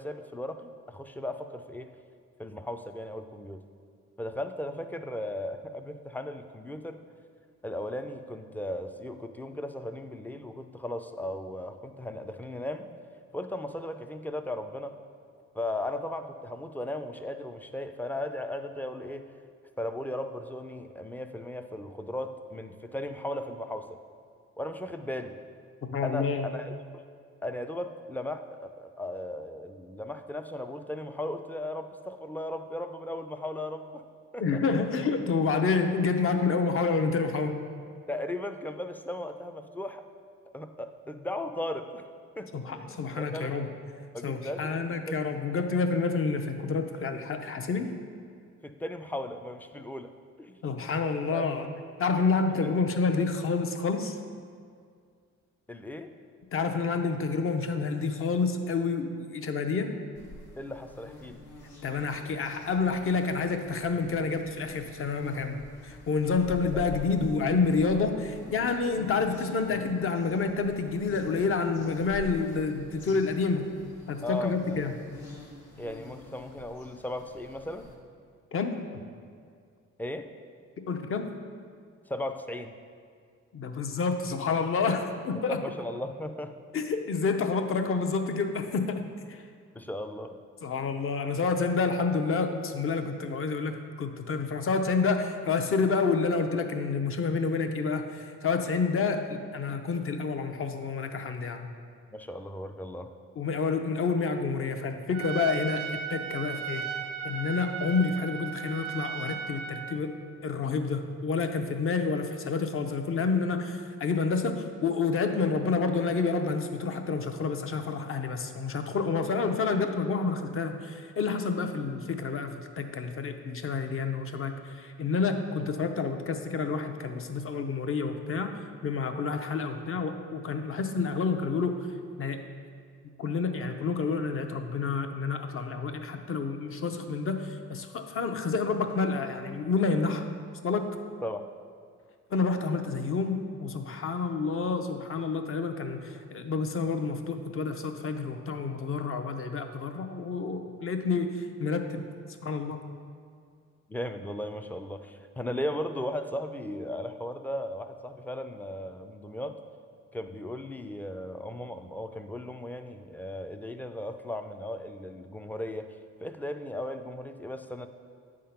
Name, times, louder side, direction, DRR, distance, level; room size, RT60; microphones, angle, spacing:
voice 1, 0.0-1.9 2.4-3.6 4.2-7.0 7.6-12.9 13.3-14.9 15.5-19.3 19.8-23.9 24.6-25.4 26.0-27.1 27.4-34.0 34.3-34.6 38.1-40.0 40.5-42.1 42.4-43.6 44.1-45.2 48.6-50.6 51.3-51.7 52.6-52.7 55.7-56.1 60.6-61.5 66.7-66.8 74.2-74.8 75.8-77.9 80.0-80.3 82.1-82.8 85.5-86.5 89.7-90.4 102.1-103.1 141.2-141.4 153.9-159.6 160.1-167.9, left 1 dB, 5° left, 8 dB, 0.4 m, -36 dB
voice 2, 25.9-26.5 34.4-37.6 42.5-43.7 44.2-47.9 50.6-51.7 52.0-54.2 56.5-60.0 61.8-73.7 74.1-74.9 78.5-78.8 80.9-81.3 83.5-85.6 86.7-89.0 89.3-89.4 90.6-101.7 103.4-106.8 107.2-110.1 110.4-128.5 128.8-131.9 132.2-132.4 133.2-140.3 140.6-140.9 142.3-152.0 152.4-152.8, left 4 dB, 45° left, 6 dB, 0.7 m, -29 dB
sound 1, 60.1-78.0, left 2 dB, 90° left, 1.4 m, -45 dB
Trumpet, 105.1-110.0, right 7 dB, 85° right, 0.5 m, -36 dB
8.5 x 3.7 x 5.7 m, 2.1 s
cardioid pair, 90°, 30 cm